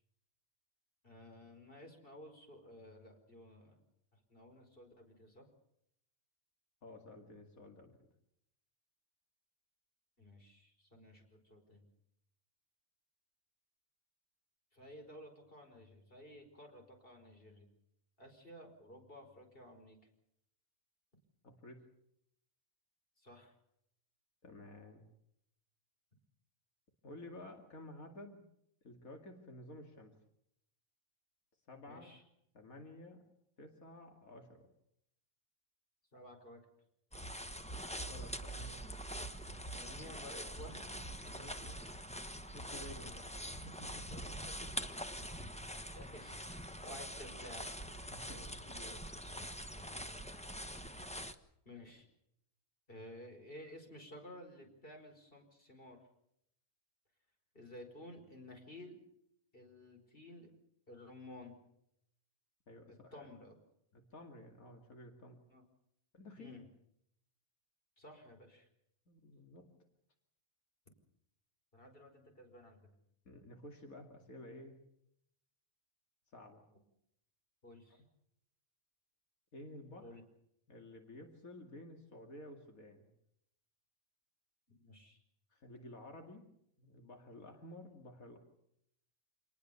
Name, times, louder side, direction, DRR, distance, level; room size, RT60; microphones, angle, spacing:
voice 1, 1.0-3.8 4.3-5.5 10.2-11.9 14.7-17.7 18.2-20.0 23.2-23.5 31.9-32.2 36.1-36.6 39.8-40.8 43.0-43.2 44.1-44.3 44.9-45.0 46.0-46.4 46.8-47.7 47.9-48.1 51.7-52.1 52.9-56.0 57.5-59.0 59.5-60.5 60.9-61.6 63.1-63.5 65.5-65.6 66.4-66.7 68.0-68.7 71.7-72.8 77.6-78.0 80.0-80.2 84.8-85.2, left 1 dB, 40° left, 3 dB, 5.2 m, -53 dB
voice 2, 6.8-8.0 21.4-21.8 24.4-25.1 27.0-28.5 28.8-30.1 31.7-32.1 32.5-33.2 33.6-34.7 38.0-38.8 41.2-41.9 42.5-43.2 43.6-44.0 44.6-44.9 46.9-47.0 48.1-49.1 62.7-63.3 63.9-65.4 66.1-66.5 69.1-69.7 73.3-74.8 76.3-76.6 79.5-80.2 80.7-83.1 85.5-86.5 86.8-88.4, left 1 dB, 80° left, 3 dB, 2.8 m, -52 dB
sound 1, 37.1-51.3, equal, 5° left, 1.0 m, -44 dB
27.0 x 19.5 x 6.9 m, 0.76 s
omnidirectional pair, 1.4 m